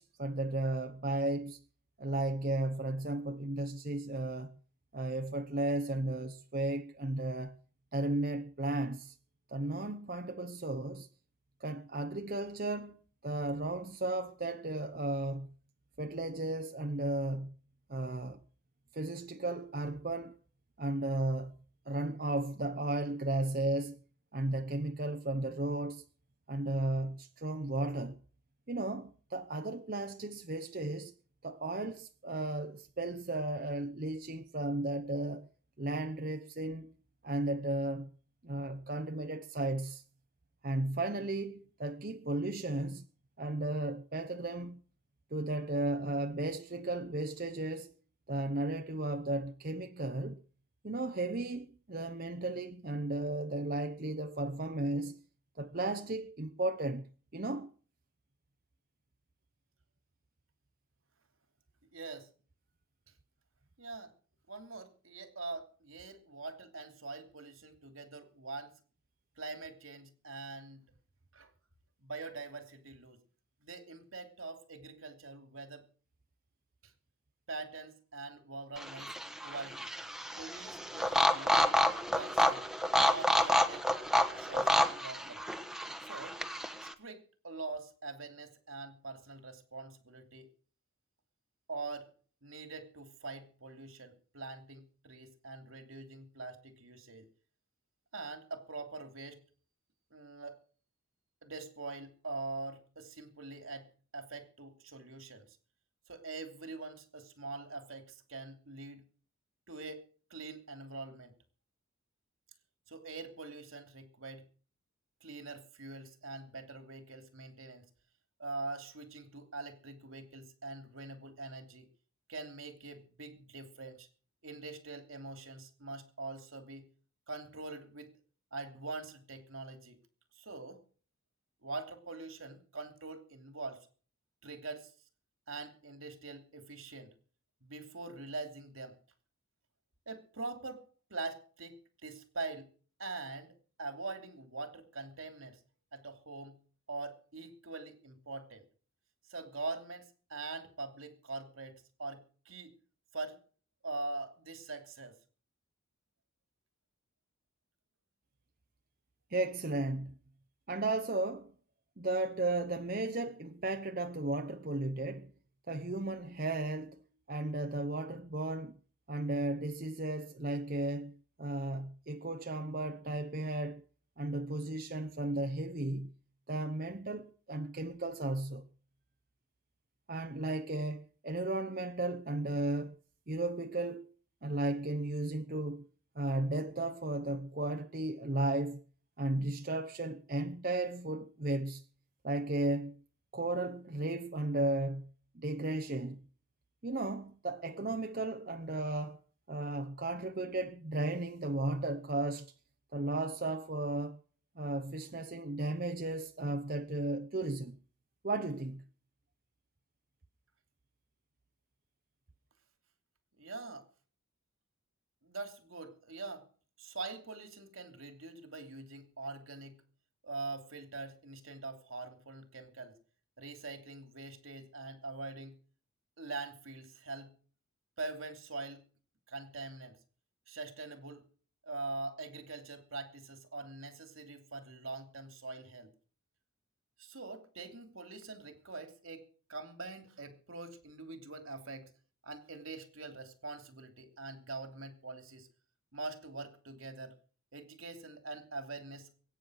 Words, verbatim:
for that uh, pipes, like uh, for example industries uh, uh, effortless and uh, swag and uh, terminate plants. The non-pointable source can agriculture the rounds of that uh, uh, fertilizers and uh, uh, physical urban and uh, run off the oil grasses and the chemical from the roads and uh, storm water. You know, the other plastics wastage, the oil uh, spills uh, uh, leaching from that uh, land drifts in and that uh, uh, contaminated sites. And finally, the key pollutions and uh, pathogram to that uh, uh, bastrical wastages, the narrative of that chemical, you know, heavy the mentally and uh, the likely the performance, the plastic important, you know. Yes. Yeah, one more. Yeah, uh, air, water, and soil pollution together once climate change and biodiversity lose. The impact of agriculture, weather patterns, and overall nature quality. Pollution affect living, livestock, and ecosystem problem. So, strict laws, awareness, and personal responsibility are needed to fight pollution, planting trees, and reducing plastic usage, and a proper waste mm, despoil or simply at effective solutions. So everyone's uh, small effects can lead to a clean environment. So air pollution required cleaner fuels and better vehicles maintenance. Uh, switching to electric vehicles and renewable energy can make a big difference. Industrial emissions must also be controlled with advanced technology. So water pollution control involves triggers and industrial efficient before realizing them. A proper plastic disposal and avoiding water contaminants at a home are equally important. So governments and public corporates are key for uh, this success. Excellent. And also that uh, the major impact of the water polluted, the human health and uh, the waterborne and uh, diseases like uh, uh, echo chamber, typhoid and the position from the heavy, the mental and chemicals also and like a environmental and uh, European uh, like in using to uh, death of uh, the quality life and disruption entire food webs like a coral reef and uh, degradation. You know, the economical and uh, uh, contributed draining the water cost, the loss of uh, uh, fishing damages of that uh, tourism. What do you think? Yeah, that's good. Yeah, soil pollution can reduce by using organic uh, filters instead of harmful chemicals. Recycling wastage and avoiding landfills help prevent soil contaminants. Sustainable uh, agriculture practices are necessary for long-term soil health. So, taking pollution requires a combined approach, individual effects, and industrial responsibility, and government policies must work together. Education and awareness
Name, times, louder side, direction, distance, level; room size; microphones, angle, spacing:
voice 1, 0.0-1.6 2.0-4.6 4.9-7.6 7.9-9.1 9.5-11.1 11.6-15.5 16.0-17.5 17.9-18.4 18.9-20.3 20.8-21.5 21.9-24.0 24.3-26.0 26.5-28.2 28.7-31.1 31.4-35.5 35.8-36.9 37.2-38.1 38.4-40.0 40.6-43.1 43.4-44.8 45.3-47.9 48.3-50.4 50.8-55.2 55.6-57.1 57.3-57.7 159.3-160.1 160.7-161.5 162.0-165.3 165.7-168.7 169.1-173.8 174.2-176.1 176.5-178.6 180.1-183.0 183.3-184.1 184.4-185.9 186.2-188.8 189.2-191.8 192.2-193.0 193.3-195.1 195.3-196.2 196.8-199.2 199.5-202.5 202.9-204.2 204.6-207.8 208.2-208.8, right 2 dB, 45° right, 0.9 m, -35 dB
voice 2, 61.9-62.3 63.8-64.1 64.5-68.8 69.4-70.8 71.3-71.5 72.0-73.2 73.6-75.9 76.8-76.9 77.5-79.2 79.4-79.9 80.4-81.8 82.1-82.6 83.0-83.9 84.3-85.4 86.0-86.4 86.8-90.5 91.7-92.1 92.4-97.3 98.1-99.4 100.1-100.6 101.4-103.9 104.1-105.5 106.1-109.0 109.7-111.4 112.9-114.4 115.2-117.9 118.4-121.9 122.3-124.1 124.4-126.9 127.3-128.1 128.5-130.0 130.3-130.8 131.6-133.9 134.4-134.9 135.5-137.1 137.6-139.0 140.1-142.7 143.0-143.5 143.8-145.6 145.9-146.6 146.9-148.6 149.3-152.8 153.1-153.4 153.8-155.2 213.4-213.9 215.2-216.5 216.8-219.8 220.2-223.0 223.4-225.6 226.2-227.3 228.0-228.9 229.3-230.0 230.5-231.2 231.6-235.9 237.0-239.2 239.5-241.9 242.2-245.5 245.9-247.1 247.5-249.1, right 3 dB, 85° right, 3.0 m, -43 dB
sound 1, 78.8-86.9, equal, ahead, 1.2 m, -29 dB
22.0 x 9.7 x 6.4 m
head